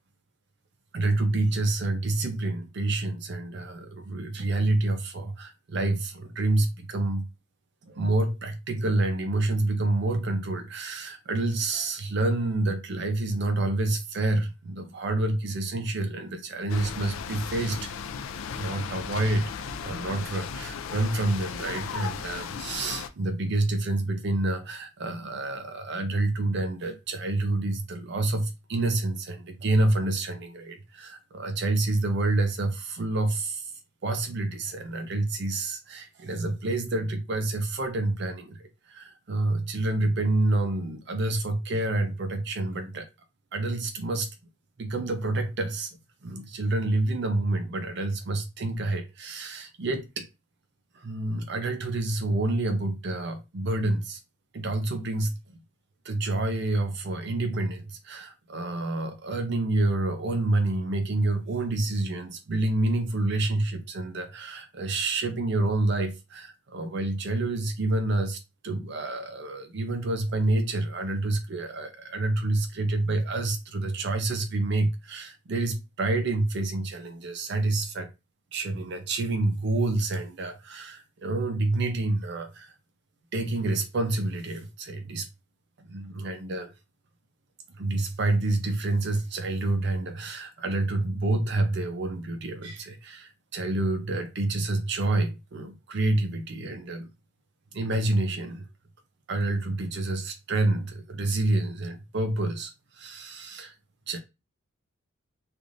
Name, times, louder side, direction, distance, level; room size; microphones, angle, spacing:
voice 1, 0.9-7.3 7.9-17.9 18.6-19.5 19.8-33.7 34.0-43.1 43.5-44.3 44.8-45.9 46.2-50.3 51.0-54.2 54.5-55.6 56.0-78.1 78.5-82.7 83.3-85.3 85.8-86.7 87.8-97.1 97.7-98.7 99.3-103.7 104.1-104.2, right 2 dB, 55° right, 0.5 m, -28 dB
sound 1, 16.7-23.1, left 6 dB, 80° left, 0.4 m, -36 dB
3.3 x 2.3 x 2.5 m
head